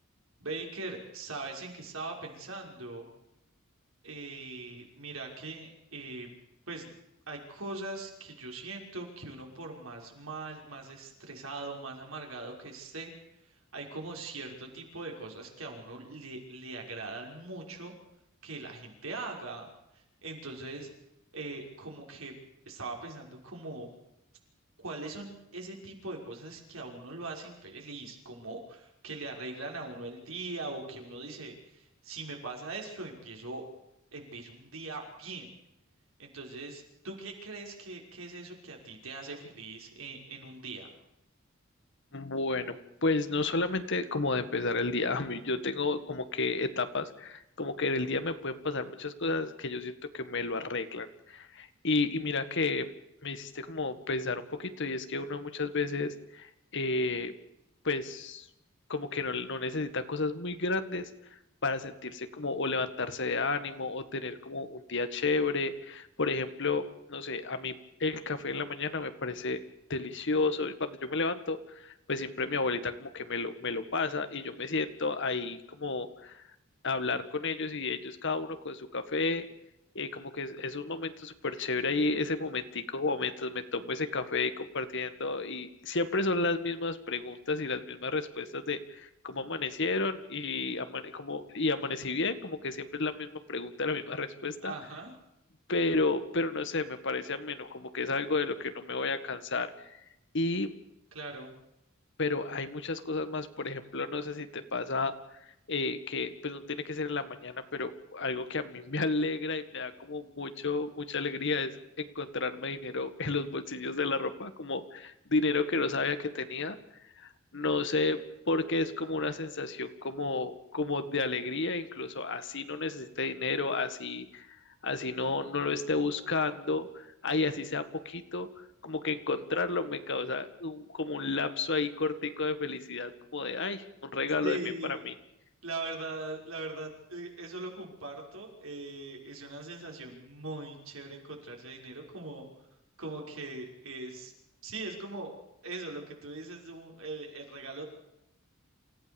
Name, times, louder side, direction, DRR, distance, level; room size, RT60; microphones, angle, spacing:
voice 1, 0.4-3.1 4.0-6.3 6.7-6.9 7.3-13.1 13.7-17.9 18.4-19.7 19.9-20.9 21.3-22.3 22.7-23.9 24.8-33.6 34.1-35.5 36.2-40.9 94.6-95.1 101.1-101.5 134.4-134.9 135.6-142.5 143.0-144.3 144.6-145.3 145.6-147.8, right 2 dB, 85° right, 1 dB, 5.9 m, -41 dB
voice 2, 42.1-42.8 43.0-52.9 53.2-57.3 57.8-58.5 58.9-61.1 61.6-66.8 67.1-67.8 68.0-69.6 69.9-76.4 76.8-79.5 80.0-94.7 95.7-99.7 100.3-100.7 102.2-105.1 105.7-116.8 117.2-118.2 118.5-124.5 124.8-134.6 134.9-135.1, left 3 dB, 60° left, 9 dB, 1.8 m, -32 dB
28.0 x 15.5 x 7.2 m, 0.85 s
head